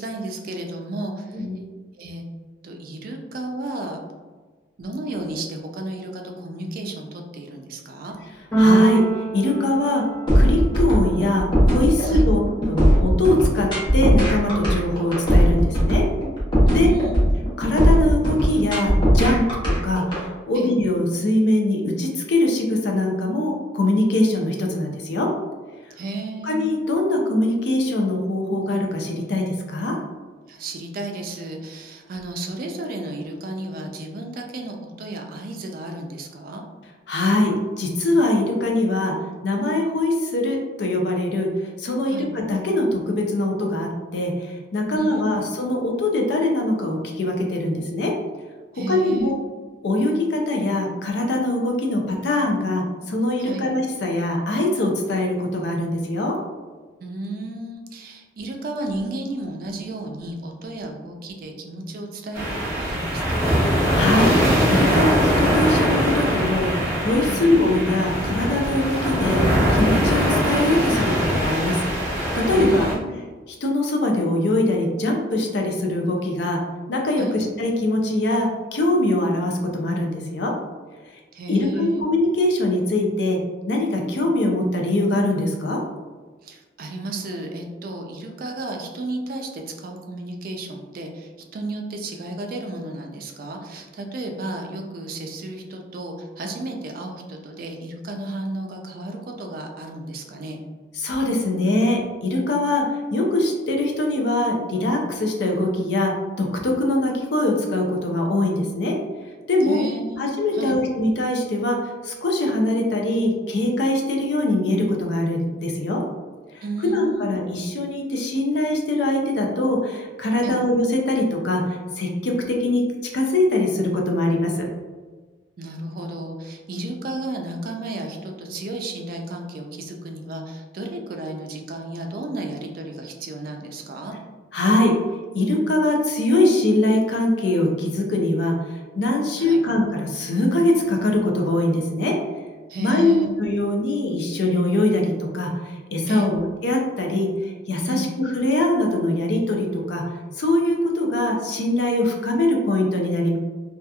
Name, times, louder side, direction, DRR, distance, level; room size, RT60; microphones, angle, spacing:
voice 1, 0.0-1.5 2.0-2.2 2.6-4.0 4.8-8.2 12.0-12.3 16.7-17.3 20.5-20.8 26.0-26.6 30.5-36.6 42.0-42.3 44.9-45.5 48.7-49.4 53.4-53.7 57.0-63.5 67.2-67.4 72.5-73.2 77.1-77.4 81.3-82.0 86.4-100.6 109.6-110.2 110.5-110.8 116.6-117.4 120.4-120.6 125.6-134.1 139.4-139.6 142.7-143.3 146.1-146.3 147.9-148.1, right 2 dB, 50° right, 3 dB, 0.3 m, -33 dB
Keyboard (musical), 8.5-10.6, right 2 dB, 10° left, 0.5 m, -21 dB
voice 2, 8.6-9.1 9.3-10.0 10.3-12.4 12.7-16.1 16.7-16.9 17.6-25.3 26.4-30.0 37.1-39.2 39.4-41.5 41.8-48.1 48.9-49.3 49.8-56.4 63.9-64.4 64.7-66.7 67.0-71.9 72.3-72.9 73.6-76.6 76.9-80.5 81.5-83.4 83.7-85.8 101.0-109.0 109.5-109.9 110.2-116.0 116.5-116.6 116.9-122.8 123.1-124.7 134.5-135.0 135.3-142.2 142.8-150.0 150.3-153.4, left 1 dB, 60° left, 1 dB, 0.5 m, -22 dB
sound 1, 10.3-20.2, equal, 25° left, 0.9 m, -18 dB
sound 2, 62.3-72.9, equal, 10° right, 0.9 m, -21 dB
2.7 x 2.3 x 2.3 m, 1.4 s
head